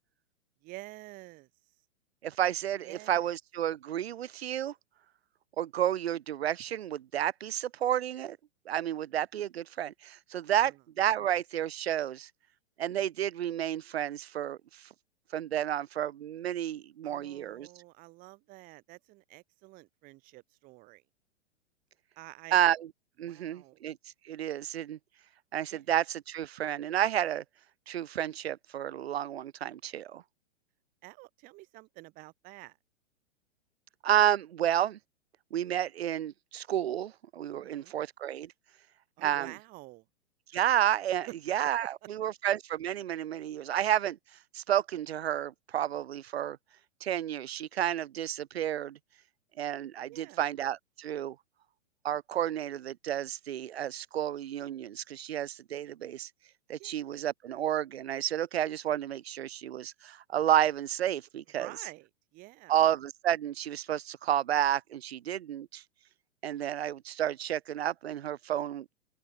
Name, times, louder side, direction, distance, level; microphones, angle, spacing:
voice 1, 0.6-1.5 2.8-3.3 10.3-10.8 17.0-21.0 22.2-22.6 23.2-23.8 25.7-25.8 31.0-32.8 37.5-38.0 39.2-40.0 50.0-50.4 56.8-57.0 61.6-62.7, right 22 dB, 25° right, 1.3 m, -50 dB
voice 2, 2.2-4.7 5.6-8.4 8.7-12.3 12.8-14.8 15.3-17.7 22.5-22.9 23.2-24.0 24.2-25.0 25.5-27.4 27.9-30.2 34.0-35.0 35.5-38.5 39.2-39.5 40.5-44.2 44.5-46.6 47.0-49.0 49.6-51.4 52.0-56.3 56.7-61.7 62.7-65.8 66.4-68.9, right 11 dB, 60° right, 0.5 m, -31 dB
figure-of-eight pair, 115°, 36 cm